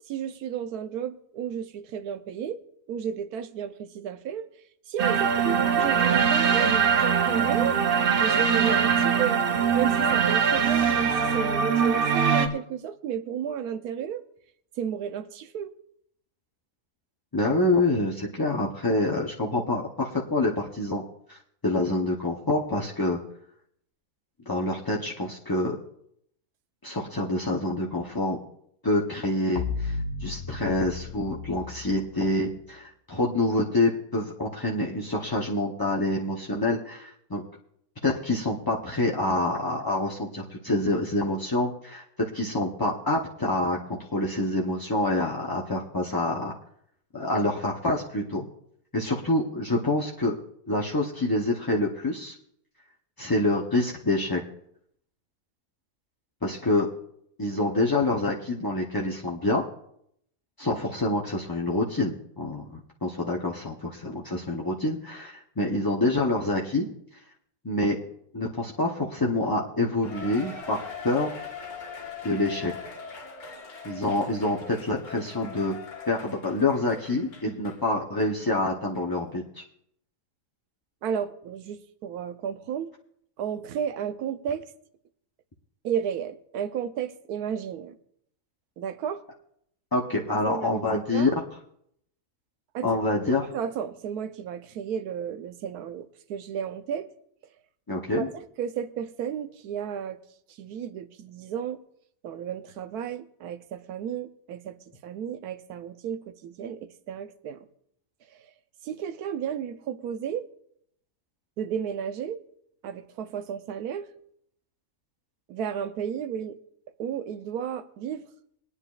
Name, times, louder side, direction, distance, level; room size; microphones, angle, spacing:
voice 1, 0.1-2.6 2.9-4.5 4.9-7.8 8.2-9.4 9.7-14.2 14.8-15.7 77.4-77.5 81.0-82.9 83.4-84.6 85.8-88.0 88.8-89.2 90.5-91.4 92.7-92.9 93.5-97.1 98.1-98.2 98.6-100.2 100.6-101.8 102.2-104.8 105.0-107.7 108.8-110.5 111.6-112.4 112.8-114.1 115.5-116.6 117.0-118.3, right 8 dB, 85° right, 1.2 m, -32 dB
sound 1, 5.0-12.5, right 7 dB, 50° right, 0.7 m, -22 dB
voice 2, 17.3-21.0 21.3-21.4 21.6-23.2 24.5-25.8 26.8-28.4 28.8-37.4 38.0-46.5 47.1-48.5 48.9-50.3 50.7-52.3 53.2-54.4 56.4-56.9 57.4-59.6 60.6-66.9 67.6-68.0 68.3-71.4 72.2-72.7 73.8-75.8 76.1-79.6 89.9-91.3 92.8-93.5 97.9-98.3, left 2 dB, 25° left, 0.5 m, -27 dB
sound 2, 29.5-32.6, left 4 dB, 55° left, 1.1 m, -34 dB
Cheering, 70.0-77.8 78.2-78.3 78.9-79.0, left 5 dB, 80° left, 1.9 m, -41 dB
22.5 x 9.8 x 2.4 m
omnidirectional pair, 1.6 m